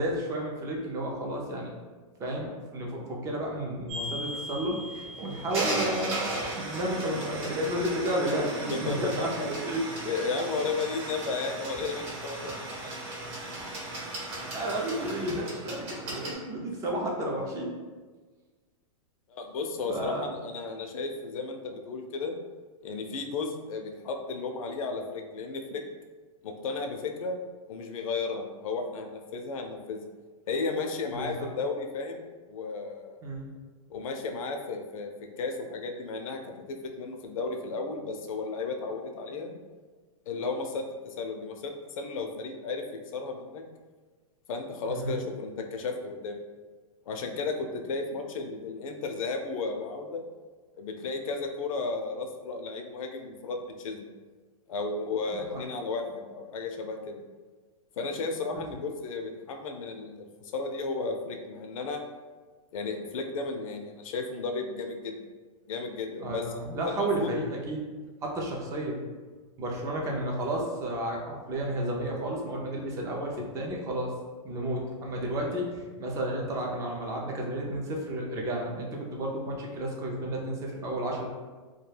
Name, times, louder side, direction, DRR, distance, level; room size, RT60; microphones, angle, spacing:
voice 1, 0.0-1.7 2.2-4.8 5.2-6.3 6.6-9.8 14.5-17.7 19.9-20.3 31.1-31.5 33.2-33.5 44.9-45.2 55.3-55.6 58.5-58.7 66.2-67.8 68.2-69.0 69.6-74.1 74.4-81.3, right 1 dB, 20° right, -1 dB, 0.4 m, -32 dB
sound 1, 3.9-16.3, right 1 dB, 40° right, 0.9 m, -36 dB
voice 2, 8.7-9.5 10.0-13.1 19.3-22.4 22.8-25.8 26.4-27.4 27.7-30.0 30.5-33.2 33.9-36.4 36.7-39.5 40.3-42.8 43.1-43.7 44.5-46.4 47.1-50.2 50.7-54.1 54.7-57.2 58.0-62.1 62.7-65.2 65.7-66.4 66.9-67.3, left 4 dB, 75° left, 4 dB, 0.4 m, -34 dB
2.2 x 2.1 x 3.2 m, 1.4 s
hypercardioid pair, 145°, 18 cm